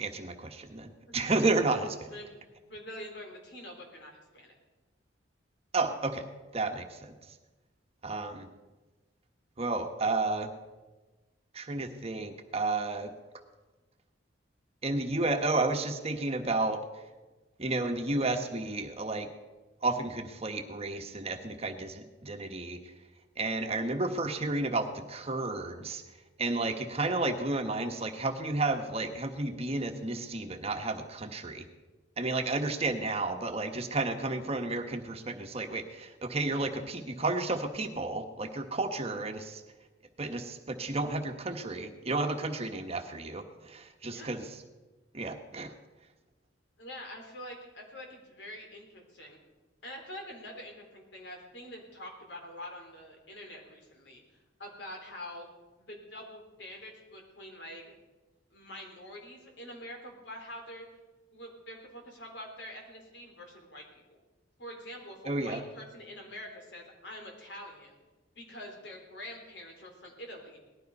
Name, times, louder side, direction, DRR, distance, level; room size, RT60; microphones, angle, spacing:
voice 1, 0.0-2.2 5.7-6.2 6.5-7.1 8.0-8.5 9.6-10.5 11.5-13.1 14.8-16.8 17.6-19.3 19.8-22.8 23.4-26.0 26.4-31.6 32.2-39.6 40.2-44.6 45.1-45.7 65.2-65.6, right 2 dB, 35° right, 5 dB, 1.2 m, -32 dB
voice 2, 1.1-1.5 2.1-2.4 2.7-4.5 32.6-32.8 44.1-44.3 46.8-49.4 49.8-55.5 55.8-57.9 58.5-60.9 61.3-64.2 64.6-68.0 68.4-70.6, left 1 dB, 65° left, 1 dB, 3.7 m, -45 dB
18.5 x 12.5 x 5.4 m, 1.2 s
head